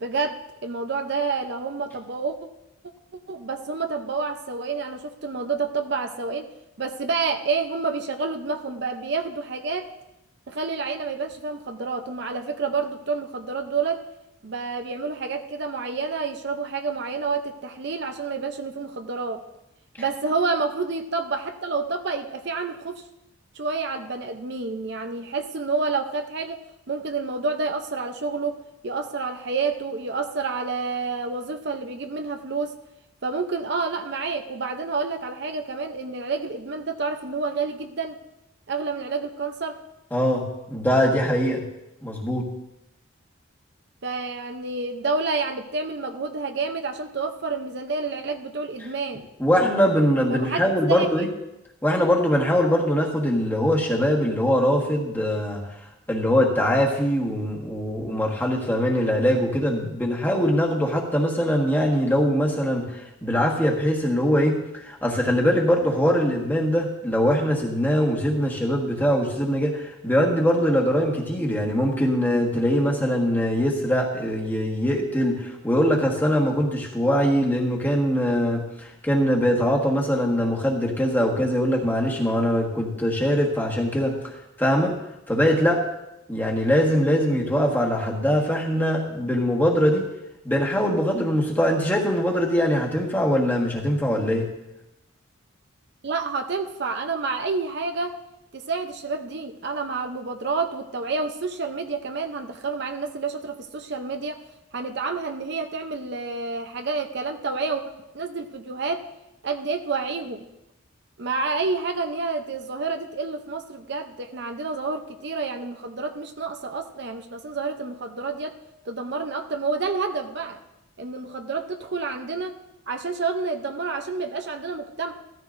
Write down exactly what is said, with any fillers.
بجد الموضوع ده لو هم طبقوه، بس هم طبقوه على السواقين. انا شفت الموضوع ده اتطبق على السواقين، بس بقى ايه، هم بيشغلوا دماغهم بقى، بياخدوا حاجات تخلي العينه ما يبانش فيها مخدرات. هم على فكره برضو بتوع المخدرات دولت بقى بيعملوا حاجات كده معينه، يشربوا حاجه معينه وقت التحليل عشان ما يبانش ان فيه مخدرات. بس هو المفروض يتطبق، حتى لو اتطبق يبقى في عامل خوف شويه على البني ادمين، يعني يحس ان هو لو خد حاجه ممكن الموضوع ده يأثر على شغله، يأثر على حياته، يأثر على وظيفه اللي بيجيب منها فلوس. فممكن اه لا معاك. وبعدين هقول لك على حاجه كمان، ان علاج الادمان ده تعرف ان هو غالي جدا، اغلى من علاج الكانسر. اه ده دي حقيقة مظبوط. فيعني الدوله يعني بتعمل مجهودها جامد عشان توفر الميزانيه للعلاج بتوع الادمان. واحنا بن محدش بنحاول برضو زي. ايه واحنا برضو بنحاول برضو ناخد اللي هو الشباب اللي هو رافض آه، اللي هو التعافي و- و- ومرحلة فهمان العلاج وكده، بنحاول ناخده حتى مثلا، يعني لو مثلا بالعافية، بحيث اللي هو ايه. اصل خلي بالك برضو حوار الادمان ده لو احنا سيبناه وسيبنا الشباب بتاعه وسيبنا جه، بيؤدي برضو الى جرائم كتير. يعني ممكن آه، تلاقيه مثلا يسرق، ي- يقتل، ويقول لك اصل انا ما كنتش في وعي لانه كان آه، كان بيتعاطى مثلا مخدر كذا او كذا، يقول لك معلش ما هو انا كنت شارب فعشان كده، فاهمه؟ فبقت لا، يعني لازم لازم يتوقف على حدها. فاحنا بالمبادره دي بنحاول بقدر المستطاع. انت شايف المبادره دي يعني هتنفع ولا مش هتنفع ولا ايه؟ لا هتنفع، انا مع اي حاجه تساعد الشباب دي. انا مع المبادرات والتوعيه والسوشيال ميديا كمان، هندخله معانا الناس اللي هي شاطره في السوشيال ميديا، هندعمها ان هي تعمل آه، حاجات كلام توعيه وتنزل فيديوهات قد ايه توعيهم. مع اي حاجه ان هي الظاهره دي تقل في مصر. بجد احنا عندنا ظواهر كتيره، يعني المخدرات مش ناقصه اصلا، يعني مش ناقصين ظاهره المخدرات ديت تدمرنا اكتر. ما هو ده الهدف بقى، ان المخدرات تدخل عندنا عشان شبابنا يتدمروا، عشان ما يبقاش عندنا مجتمع.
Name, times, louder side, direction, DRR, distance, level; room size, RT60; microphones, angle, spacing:
voice 1, 0.0-2.4 3.3-6.5 6.8-9.9 10.5-14.0 14.4-19.4 20.0-23.0 23.5-26.6 26.9-28.5 28.8-32.7 33.2-38.2 38.7-39.8 44.0-49.3 50.3-51.3 96.0-98.2 98.5-104.4 104.7-107.8 108.1-109.0 109.4-110.4 111.2-118.6 118.9-120.6 121.0-122.5 122.9-125.1, right 4 dB, 55° right, 6 dB, 0.7 m, -29 dB
voice 2, 40.1-41.6 42.0-42.5 49.4-51.3 51.8-55.6 56.1-84.1 84.6-85.0 85.3-85.8 86.3-90.0 90.4-94.5, equal, 10° left, -1 dB, 1.5 m, -22 dB
14.5 x 14.0 x 2.6 m, 0.89 s
head